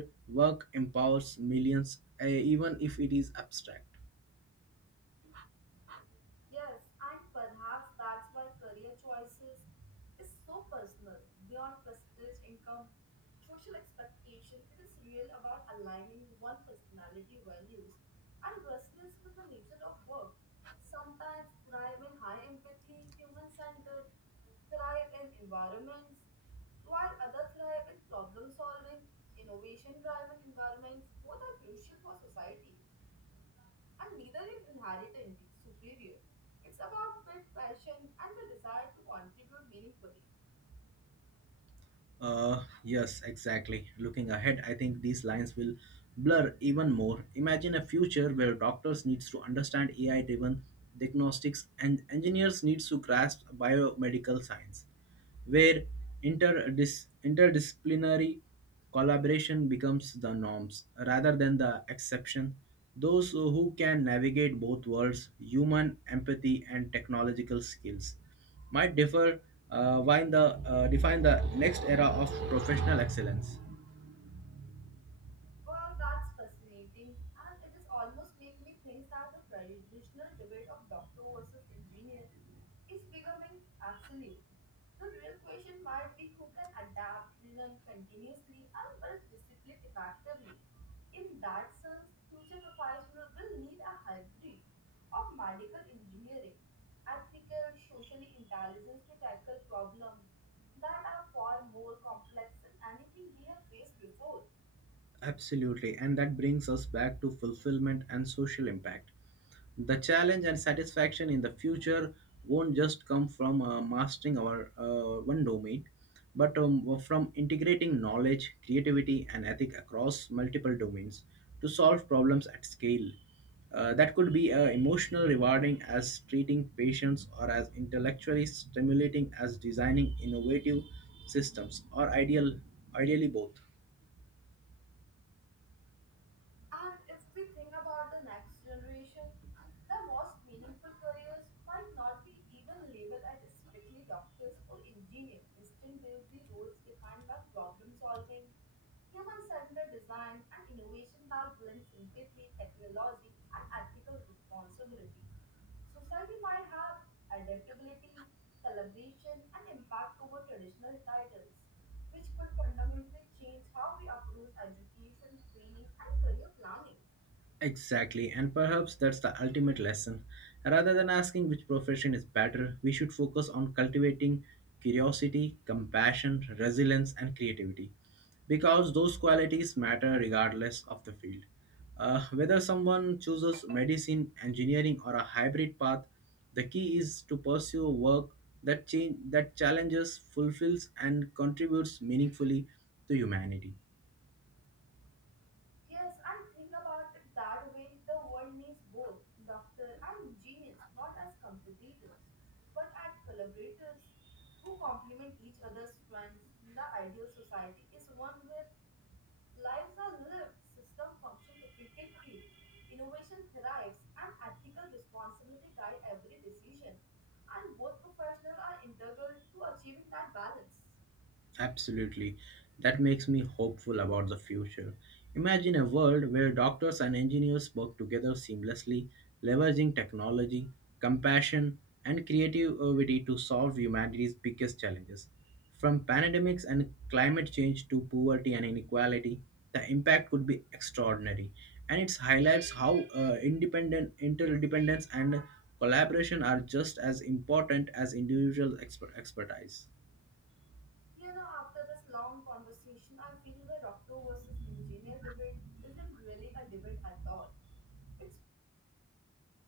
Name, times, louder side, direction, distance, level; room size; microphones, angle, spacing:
voice 1, 0.0-3.8 5.3-5.4 5.9-6.0 42.2-45.7 46.2-50.6 50.9-54.6 55.5-55.9 56.2-58.4 58.9-62.6 63.0-68.1 68.7-69.4 69.7-74.2 74.5-74.7 105.2-109.0 109.8-112.1 112.4-115.8 116.3-121.2 121.6-123.1 123.7-132.6 132.9-133.5 167.6-174.4 174.8-177.9 178.5-181.4 182.0-186.0 186.6-188.3 188.6-192.6 193.1-193.7 221.5-224.9 225.3-229.1 229.4-230.7 231.0-231.7 232.0-235.2 235.8-239.4 239.7-245.6 245.8-248.9 249.1-249.8 254.8-254.9, right 4 dB, 55° right, 0.4 m, -30 dB
voice 2, 6.5-9.6 10.2-12.9 13.4-17.9 18.4-20.3 20.9-24.1 24.7-26.2 26.8-32.8 34.0-36.2 36.6-40.2 75.7-82.3 82.9-84.4 85.0-90.6 91.1-94.6 95.1-96.6 97.1-100.3 100.7-104.5 136.6-139.4 139.9-148.5 149.1-155.1 155.9-158.3 158.6-161.5 162.1-167.0 195.9-202.2 202.7-204.1 204.6-208.7 209.5-217.0 217.5-220.7 251.2-257.5 258.2-258.4, right 3 dB, 85° right, 1.1 m, -45 dB
2.3 x 2.2 x 3.2 m
head